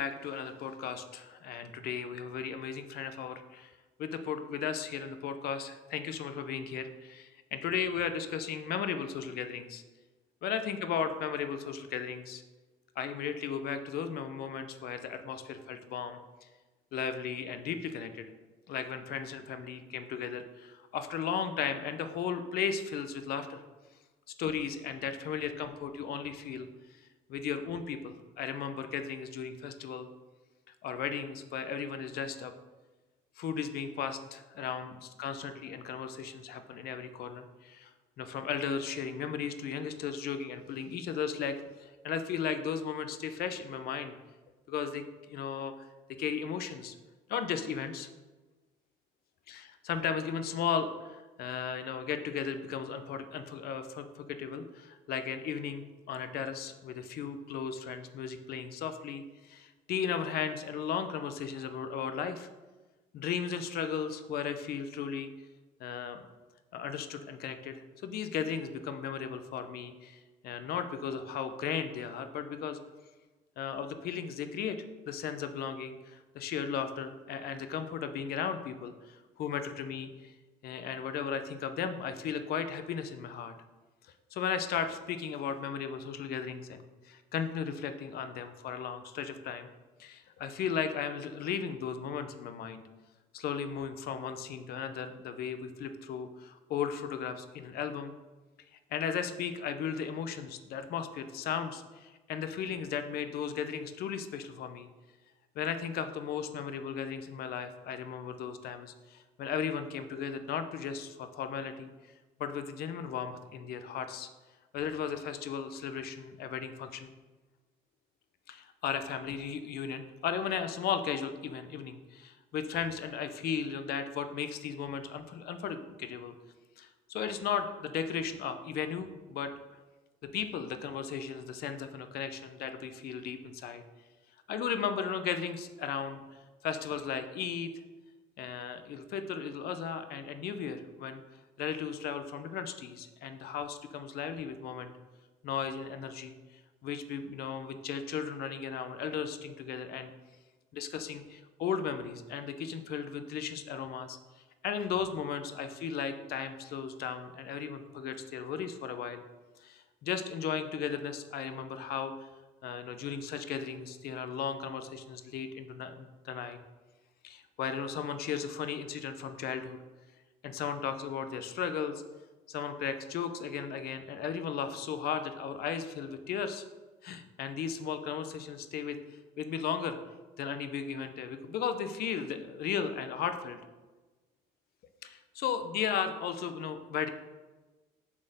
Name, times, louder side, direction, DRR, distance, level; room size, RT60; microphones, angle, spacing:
voice 1, 0.0-3.7 4.0-9.8 10.4-12.4 13.0-16.5 16.9-18.3 18.7-23.6 24.4-27.0 27.3-30.1 30.8-32.5 33.4-37.9 38.2-44.1 44.7-47.0 47.3-48.1 49.5-62.5 63.1-65.3 65.8-66.2 66.7-72.8 73.6-74.8 75.1-80.3 80.6-83.5 84.3-89.7 90.0-92.8 93.3-98.1 98.9-104.9 105.6-111.9 112.4-114.3 114.7-117.1 118.5-126.3 126.8-129.5 130.2-133.8 134.5-136.2 136.6-137.7 138.4-141.2 141.6-144.9 145.4-150.1 150.7-154.2 154.6-159.2 159.6-162.3 162.6-166.6 167.2-169.8 170.4-172.0 172.5-176.6 177.0-179.0 179.4-180.0 180.4-183.6 185.0-187.1, left 7 dB, 65° left, 10 dB, 0.7 m, -36 dB
7.1 x 4.3 x 6.7 m, 1.2 s
cardioid pair, 110°, 17 cm